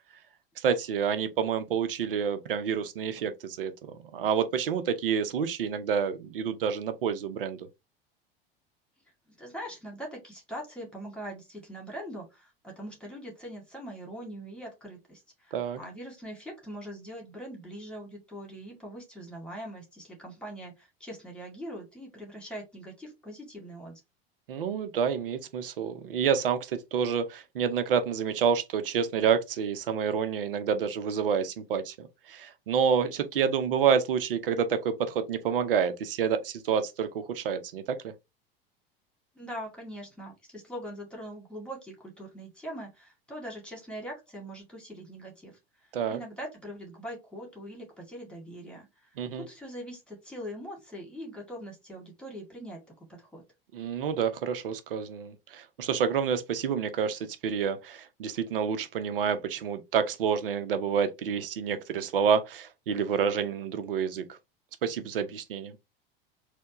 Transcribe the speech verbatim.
Кстати, они, по-моему, получили прям вирусный эффект из-за этого. А вот почему такие случаи иногда идут даже на пользу бренду? Ты знаешь, иногда такие ситуации помогают действительно бренду, потому что люди ценят самоиронию и открытость. А Так. вирусный эффект может сделать бренд ближе аудитории и повысить узнаваемость, если компания честно реагирует и превращает негатив в позитивный отзыв. Ну да, имеет смысл. И я сам, кстати, тоже неоднократно замечал, что честная реакция и самоирония иногда даже вызывает симпатию. Но все-таки, я думаю, бывают случаи, когда такой подход не помогает, и седа- ситуация только ухудшается, не так ли? Да, конечно. Если слоган затронул глубокие культурные темы, то даже честная реакция может усилить негатив. Так. Иногда это приводит к бойкоту или к потере доверия. Тут Мгм. все зависит от силы эмоций и готовности аудитории принять такой подход. Ну да, хорошо сказано. Ну что ж, огромное спасибо. Мне кажется, теперь я действительно лучше понимаю, почему так сложно иногда бывает перевести некоторые слова или выражения на другой язык. Спасибо за объяснение.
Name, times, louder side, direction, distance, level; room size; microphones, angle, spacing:
voice 1, 0.6-7.7 15.5-15.8 24.5-38.1 45.9-46.2 49.2-49.4 53.7-64.4 64.8-65.8, right 7 dB, 65° right, 0.6 m, -28 dB
voice 2, 9.3-24.0 39.3-45.6 46.1-48.9 49.3-52.8 53.1-53.4, equal, 5° left, 1.9 m, -42 dB
4.3 x 2.2 x 2.9 m
figure-of-eight pair, 80°, 30 cm